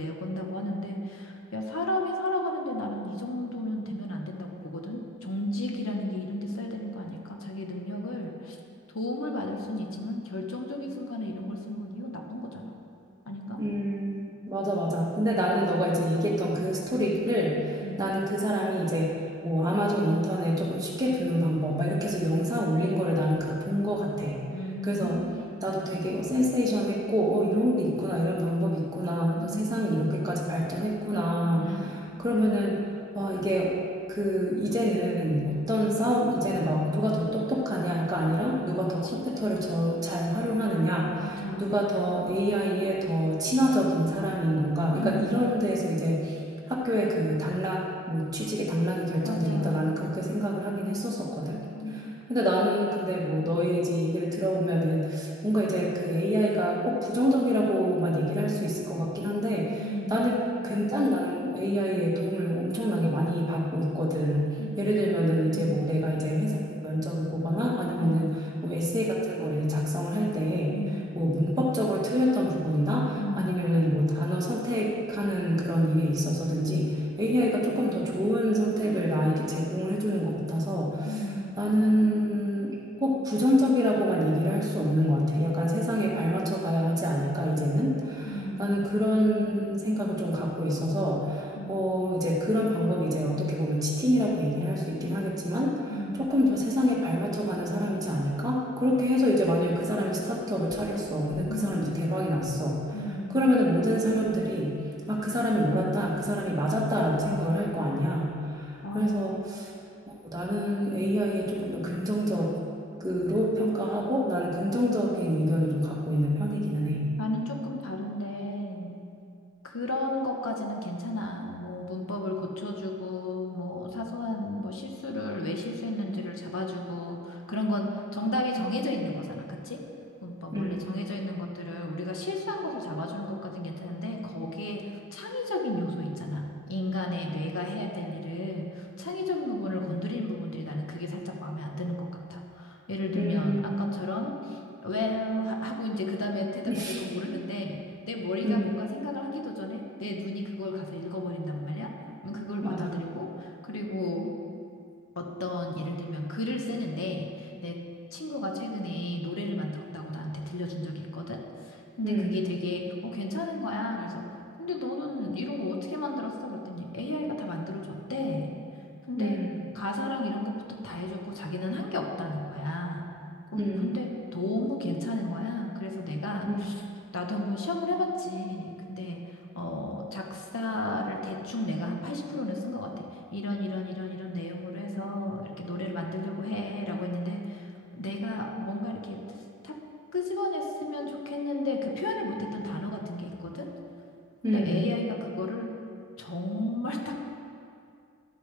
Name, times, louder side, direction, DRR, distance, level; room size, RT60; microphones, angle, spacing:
voice 1, 0.0-8.6 8.9-12.7 13.2-13.6 17.8-18.1 24.5-25.5 27.5-27.9 29.4-29.8 31.6-32.0 39.0-39.1 41.2-41.7 44.9-45.4 49.2-50.0 51.7-52.1 59.8-60.3 64.6-64.7 65.5-65.9 68.0-68.3 70.7-71.1 73.2-73.7 81.0-81.5 88.2-88.9 91.5-92.0 95.9-96.3 101.5-102.0 102.9-103.5 108.8-109.3 117.2-119.0 119.6-129.8 130.2-147.8 148.1-151.9 152.2-154.3 155.2-157.8 158.1-164.3 164.6-168.5 169.1-169.4 169.7-173.1 173.5-176.8 177.1-179.3 179.5-183.1 183.3-189.2 189.6-189.8 190.1-193.7 194.4-195.7 196.2-197.2, left 1 dB, 75° left, 2 dB, 1.1 m, -33 dB
voice 2, 13.6-19.1 19.4-24.4 24.8-25.2 25.6-31.9 32.2-32.8 33.1-33.8 34.1-46.4 46.7-51.6 51.9-52.0 52.3-59.8 60.1-60.4 60.6-68.4 68.6-70.8 71.1-81.1 81.6-95.9 96.2-102.8 103.3-104.8 105.1-109.7 110.2-112.6 113.0-117.1 130.5-130.9 143.1-143.9 146.7-147.0 148.4-148.8 152.6-153.0 162.0-162.3 169.2-169.5 173.5-173.9 176.5-176.7 194.4-194.8, equal, 15° right, -2 dB, 1.2 m, -27 dB
12.0 x 8.2 x 3.3 m, 2.4 s
head